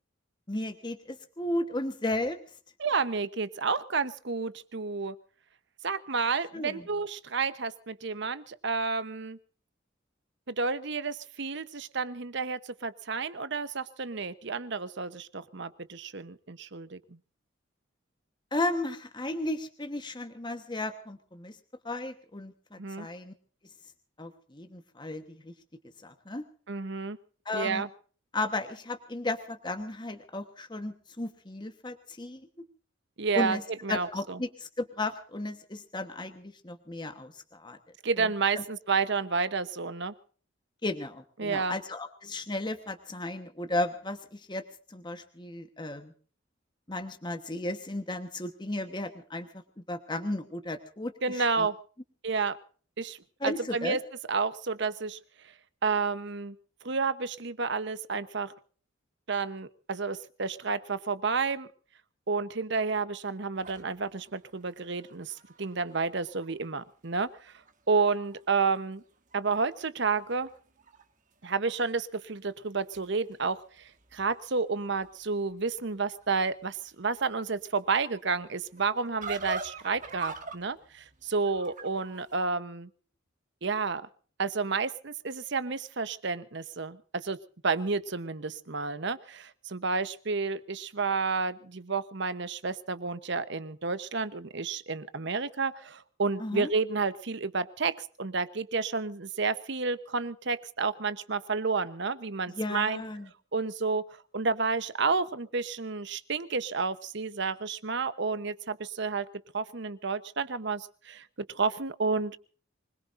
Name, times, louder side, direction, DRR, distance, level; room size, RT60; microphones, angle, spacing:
voice 1, 0.5-2.4 6.5-6.8 18.5-21.6 21.8-23.3 24.2-25.5 26.0-26.5 27.4-27.9 28.3-32.5 33.3-33.6 33.9-37.8 38.2-38.6 40.8-46.1 46.9-51.7 53.4-54.0 96.4-96.7 102.5-103.3, left 2 dB, 20° left, 7 dB, 1.2 m, -34 dB
voice 2, 2.8-5.1 5.8-9.4 10.5-17.0 22.8-23.1 26.7-27.2 27.5-27.9 33.2-33.6 33.8-34.4 38.0-40.1 41.4-41.8 51.2-51.8 52.2-52.6 53.0-53.2 53.4-54.0 54.3-55.2 55.8-56.6 56.8-58.5 59.3-61.7 62.3-67.5 67.9-69.0 69.3-70.5 71.4-82.9 83.6-84.1 84.4-103.0 103.5-104.1 104.3-109.3 109.5-111.3 111.5-112.4, right 4 dB, 60° right, 13 dB, 1.0 m, -30 dB
sound 1, 63.6-66.8 67.3-67.4 67.7-68.4 68.7-71.0 71.3-71.8 72.5-82.5, right 4 dB, 40° right, 1.6 m, -45 dB
25.0 x 21.0 x 2.6 m, 0.42 s
head